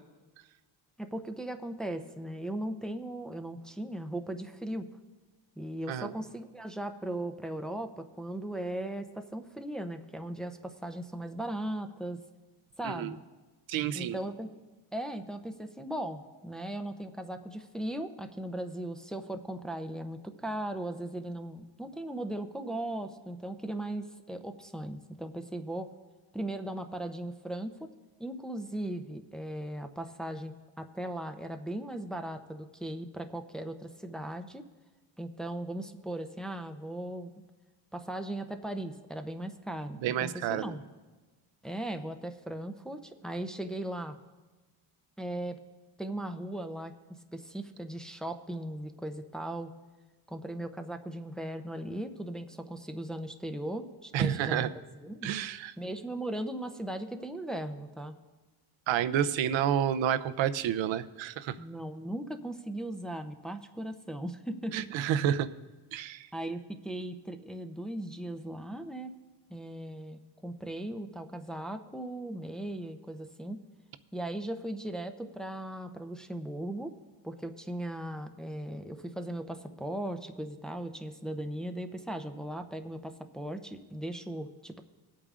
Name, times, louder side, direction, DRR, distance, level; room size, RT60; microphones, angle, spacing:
voice 1, 1.0-4.9 5.6-12.2 12.8-13.2 13.9-14.5 14.9-25.9 26.3-27.9 28.2-34.7 35.2-37.3 37.9-40.8 41.6-44.2 45.2-45.6 46.0-46.9 47.3-49.7 50.3-55.3 55.8-58.1 61.6-64.9 66.3-69.1 69.5-73.6 74.1-76.9 77.2-84.8, right 1 dB, ahead, 6 dB, 0.6 m, -38 dB
voice 2, 13.7-14.2 40.0-40.7 54.1-54.7 55.2-55.7 58.9-61.6 64.7-65.5 65.9-66.3, right 10 dB, 75° right, 13 dB, 0.7 m, -29 dB
20.5 x 8.6 x 2.5 m, 1.2 s
cardioid pair, 100°, 46 cm